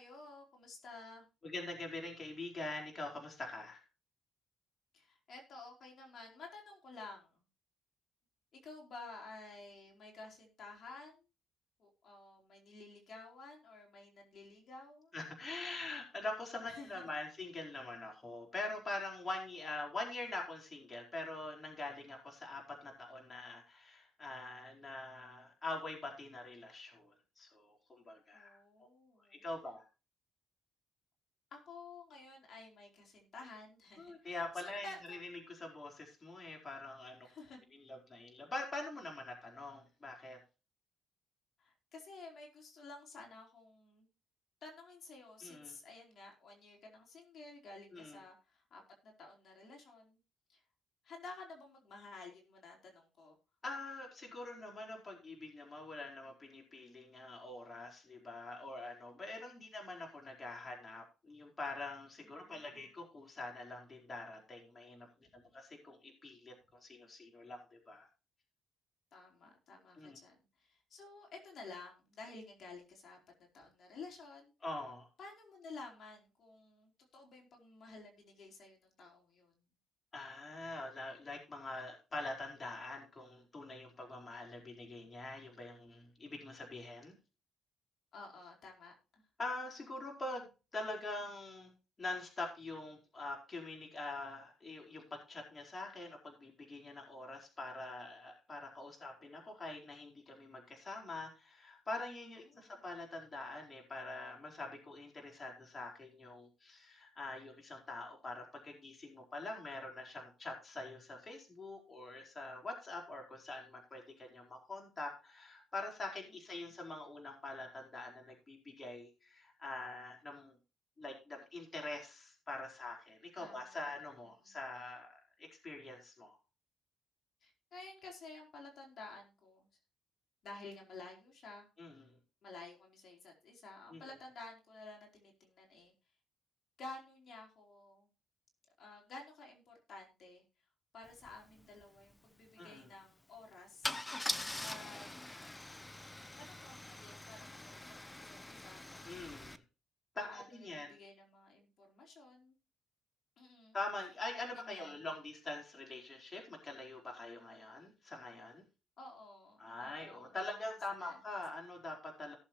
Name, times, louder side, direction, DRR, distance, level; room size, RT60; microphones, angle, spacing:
voice 1, 0.0-1.2 4.9-7.4 8.6-11.2 11.8-15.1 16.7-17.1 28.3-29.4 31.5-35.2 37.2-37.6 41.6-44.1 44.6-50.2 50.5-50.6 51.0-53.4 62.3-62.8 69.1-73.2 73.5-74.5 75.2-79.6 88.1-89.2 102.5-102.7 123.4-123.9 124.4-124.6 127.4-129.7 130.4-131.7 132.4-135.9 136.8-138.1 138.8-140.4 140.9-144.0 144.6-145.1 146.4-149.3 150.2-150.4 150.7-152.5 153.4-153.8 154.6-154.9 159.0-160.6 161.0-161.2, left 3 dB, 60° left, 0 dB, 4.5 m, -53 dB
voice 2, 1.4-3.8 15.1-28.6 29.3-29.8 34.0-37.3 37.7-40.4 45.4-45.7 47.9-48.2 53.6-65.1 65.3-68.1 70.0-70.2 74.6-75.1 80.1-87.2 89.4-91.7 92.0-120.6 121.0-126.4 131.8-132.2 133.9-134.0 142.6-142.9 149.0-149.6 150.1-151.0 153.7-158.6 159.6-162.4, left 2 dB, 30° left, 1 dB, 4.6 m, -45 dB
Car / Engine starting / Idling, 141.2-141.3 141.6-141.8 143.8-149.6, left 2 dB, 15° left, 0.9 m, -43 dB
18.0 x 7.4 x 3.2 m, 0.31 s
cardioid pair, 90°, 0 cm